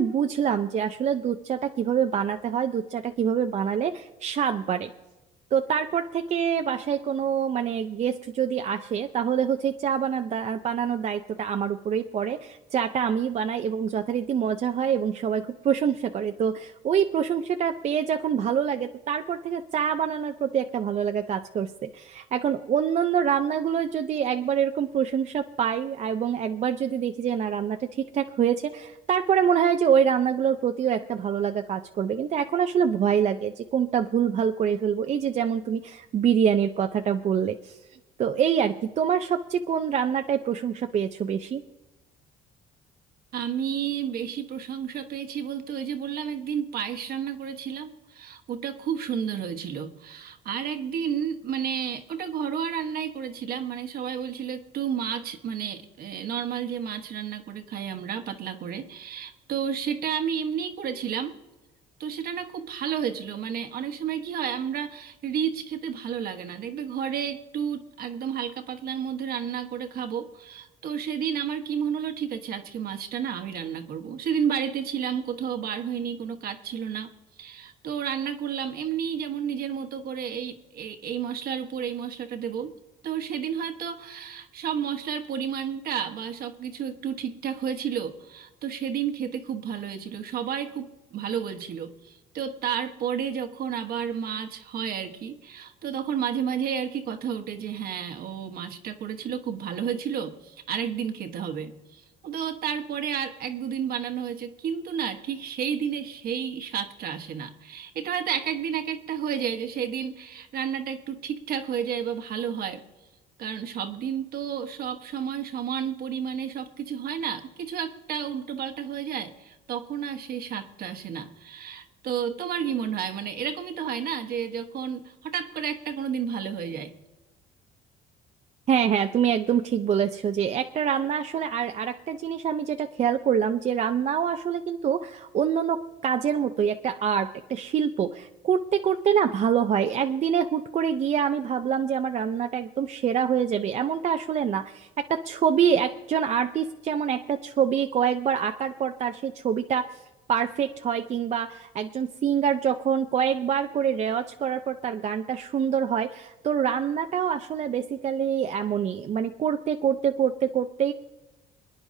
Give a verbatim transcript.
বুঝলাম যে আসলে দুধ চাটা কিভাবে বানাতে হয়, দুধ চাটা কিভাবে বানালে স্বাদ বাড়ে। তো তারপর থেকে বাসায় কোনো মানে গেস্ট যদি আসে তাহলে হচ্ছে চা বানার দা- বানানোর দায়িত্বটা আমার উপরেই পড়ে। চাটা আমিই বানাই এবং যথারীতি মজা হয় এবং সবাই খুব প্রশংসা করে। তো ওই প্রশংসাটা পেয়ে যখন ভালো লাগে, তো তারপর থেকে চা বানানোর প্রতি একটা ভালো লাগা কাজ করছে। এখন অন্যান্য রান্নাগুলো যদি একবার এরকম প্রশংসা পাই এবং একবার যদি দেখি যে না রান্নাটা ঠিকঠাক হয়েছে, তারপরে মনে হয় যে ওই রান্নাগুলোর প্রতিও একটা ভালো লাগা কাজ করবে। কিন্তু এখন আসলে ভয় লাগে যে কোনটা ভুল ভাল করে ফেলবো, এই যে যেমন তুমি বিরিয়ানির কথাটা বললে। তো এই আর কি, তোমার সবচেয়ে কোন রান্নাটায় প্রশংসা পেয়েছো বেশি? আমি বেশি প্রশংসা পেয়েছি বলতে ওই যে বললাম একদিন পায়েস রান্না করেছিলাম, ওটা খুব সুন্দর হয়েছিল। আর একদিন মানে ওটা ঘরোয়া রান্নাই করেছিলাম, মানে সবাই বলছিল একটু মাছ মানে নর্মাল যে মাছ রান্না করে খাই আমরা পাতলা করে, তো সেটা আমি এমনিই করেছিলাম। তো সেটা না খুব ভালো হয়েছিল। মানে অনেক সময় কি হয়, আমরা রিচ খেতে ভালো লাগে না, দেখবে ঘরে একটু একদম হালকা পাতলার মধ্যে রান্না করে খাবো। তো সেদিন আমার কি মনে হলো, ঠিক আছে আজকে মাছটা না আমি রান্না করব। সেদিন বাড়িতে ছিলাম, কোথাও বার হয়নি, কোনো কাজ ছিল না। তো রান্না করলাম এমনি যেমন নিজের মতো করে, এই এই এই মশলার উপর এই মশলাটা দেব। তো সেদিন হয়তো সব মশলার পরিমাণটা বা সব কিছু একটু ঠিকঠাক হয়েছিল। তো সেদিন খেতে খুব ভালো হয়েছিল, সবাই খুব ভালো বলছিল। তো তারপরে যখন আবার মাছ হয় আর কি, তো তখন মাঝে মাঝে আর কি কথা ওঠে যে হ্যাঁ ও মাছটা করেছিল খুব ভালো হয়েছিল, আরেকদিন খেতে হবে। তো তারপরে আর এক দুদিন বানানো হয়েছে, কিন্তু না ঠিক সেই দিনে সেই স্বাদটা আসে না। এটা হয়তো এক এক দিন এক একটা হয়ে যায়, যে সেই দিন রান্নাটা একটু ঠিকঠাক হয়ে যায় বা ভালো হয়। কারণ সব দিন তো সব সময় সমান পরিমাণে সব কিছু হয় না, কিছু একটা উল্টোপাল্টা হয়ে যায়, তখন আর সেই স্বাদটা আসে না। তো তোমার কি মনে হয়, মানে এরকমই তো হয় না যে যখন হঠাৎ করে একটা কোনো দিন ভালো হয়ে যায়? হ্যাঁ হ্যাঁ, তুমি একদম ঠিক বলেছো যে একটা রান্না আসলে, আর আরেকটা জিনিস আমি যেটা খেয়াল করলাম যে রান্নাও আসলে কিন্তু অন্যান্য কাজের মতোই একটা আর্ট, একটা শিল্প। করতে করতে না ভালো হয়, একদিনে হুট করে গিয়ে আমি ভাবলাম যে আমার রান্নাটা একদম সেরা হয়ে যাবে এমনটা আসলে না। একটা ছবি, একজন আর্টিস্ট যেমন একটা ছবি কয়েকবার আঁকার পর তার সেই ছবিটা পারফেক্ট হয়, কিংবা একজন সিঙ্গার যখন কয়েকবার করে রেওয়াজ করার পর তার গানটা সুন্দর হয়, তো রান্নাটাও আসলে বেসিক্যালি এমনই, মানে করতে করতে করতে করতে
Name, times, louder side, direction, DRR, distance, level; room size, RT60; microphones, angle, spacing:
voice 1, 0.0-4.9 5.5-27.9 28.1-37.8 38.2-41.6 128.7-149.9 150.3-160.9, right 8 dB, 45° right, 6 dB, 0.5 m, -25 dB
voice 2, 43.3-61.3 62.0-77.1 77.4-82.7 83.0-112.8 113.4-126.9, right 8 dB, 60° right, 7 dB, 1.2 m, -31 dB
28.0 x 9.8 x 2.7 m, 1.1 s
cardioid pair, 110°, 17 cm